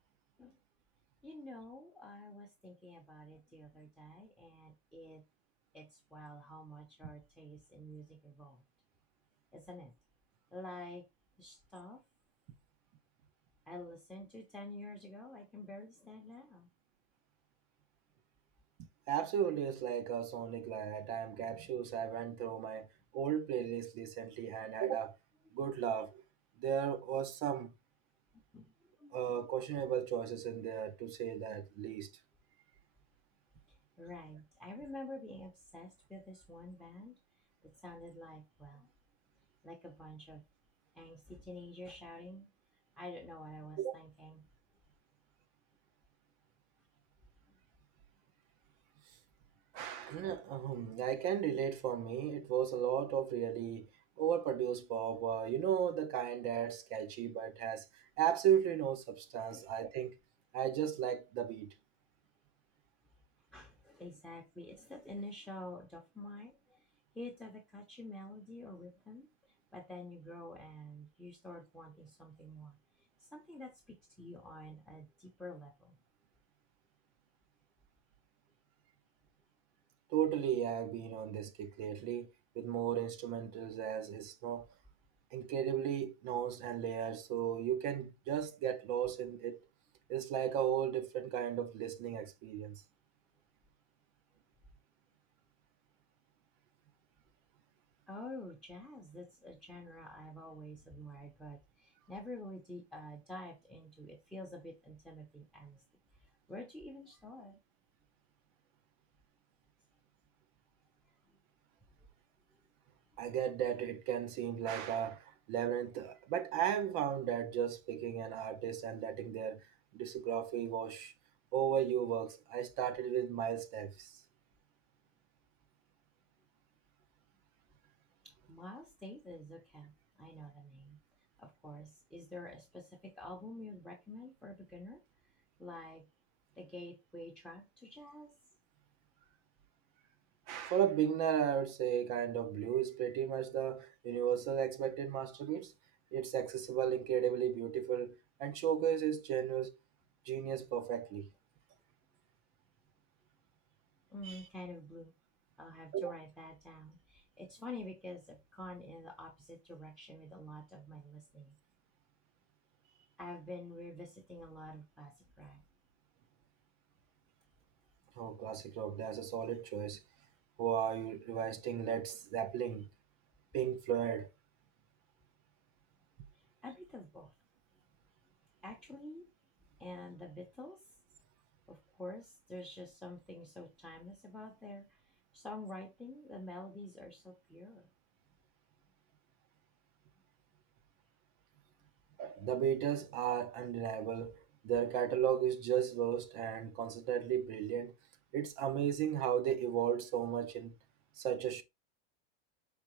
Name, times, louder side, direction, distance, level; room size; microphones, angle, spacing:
voice 1, 1.2-5.2 5.7-8.6 9.5-9.9 10.5-11.1 11.4-12.0 13.7-16.7 28.5-28.7 29.0-29.3 34.0-37.2 37.6-38.9 39.6-40.4 40.9-42.5 43.0-44.5 47.5-47.6 59.5-59.6 63.5-66.9 67.1-69.3 69.7-72.8 73.2-76.0 98.1-105.8 106.2-107.6 128.2-131.0 131.4-135.0 135.6-136.1 136.5-138.3 154.1-155.1 155.6-161.6 163.2-165.6 176.6-177.3 178.6-179.3 179.8-180.8 181.7-187.9, left 1 dB, ahead, 0.8 m, -49 dB
voice 2, 19.1-22.9 23.1-25.1 25.5-26.2 26.6-27.7 29.1-32.1 43.8-44.0 49.7-53.9 54.2-57.8 58.2-60.1 60.5-61.7 80.1-82.3 82.6-84.7 85.3-89.6 90.1-92.7 113.2-119.6 119.9-121.1 121.5-124.1 140.5-145.7 146.1-149.7 150.3-151.2 155.9-156.1 168.2-170.0 170.6-172.9 173.5-174.3 192.2-197.9 198.3-200.7 201.2-201.6, right 9 dB, 50° right, 0.9 m, -35 dB
5.0 x 3.3 x 3.1 m
supercardioid pair, 125°, 32 cm